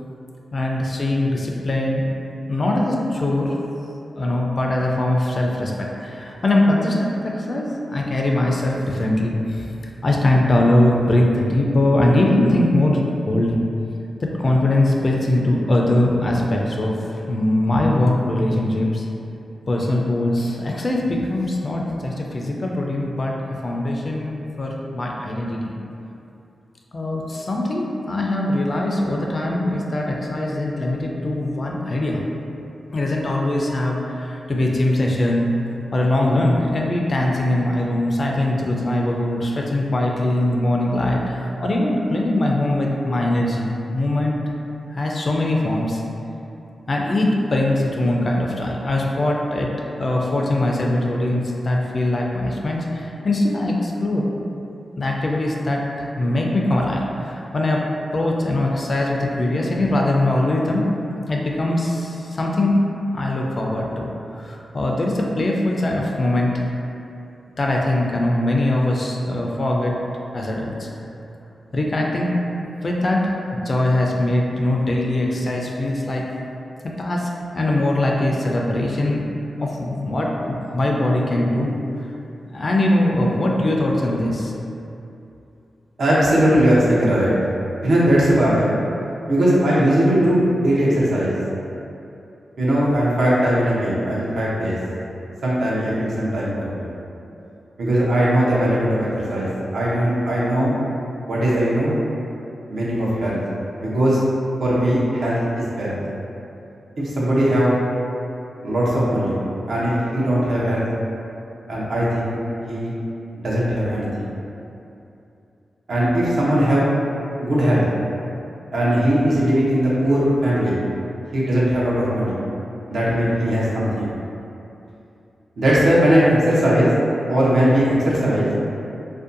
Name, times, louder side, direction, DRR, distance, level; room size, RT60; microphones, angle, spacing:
voice 1, 0.5-2.0 2.5-3.6 4.1-13.6 14.2-19.0 19.7-23.4 23.6-25.8 26.9-32.2 32.9-35.5 35.9-44.4 44.9-46.0 46.9-49.7 50.0-54.3 55.0-57.8 58.1-60.9 61.3-62.8 63.1-66.7 67.6-70.0 70.3-70.9 71.7-72.5 72.8-73.3 73.6-76.3 76.8-79.2 79.6-81.8 82.5-84.5, left 1 dB, 45° left, -1 dB, 0.3 m, -21 dB
voice 2, 86.0-87.3 87.8-88.7 89.3-91.3 92.6-94.8 95.4-96.9 97.8-100.7 101.3-101.9 102.7-103.4 103.8-104.2 104.6-106.0 107.0-107.7 108.6-109.4 109.7-110.9 111.7-112.4 112.7-112.9 113.4-114.3 115.9-116.9 117.4-117.9 118.7-120.8 121.3-122.3 122.9-124.1 125.6-126.9 127.3-128.5, equal, 75° right, -7 dB, 0.6 m, -19 dB
2.5 x 2.1 x 2.5 m, 2.7 s
cardioid pair, 70°, 0 cm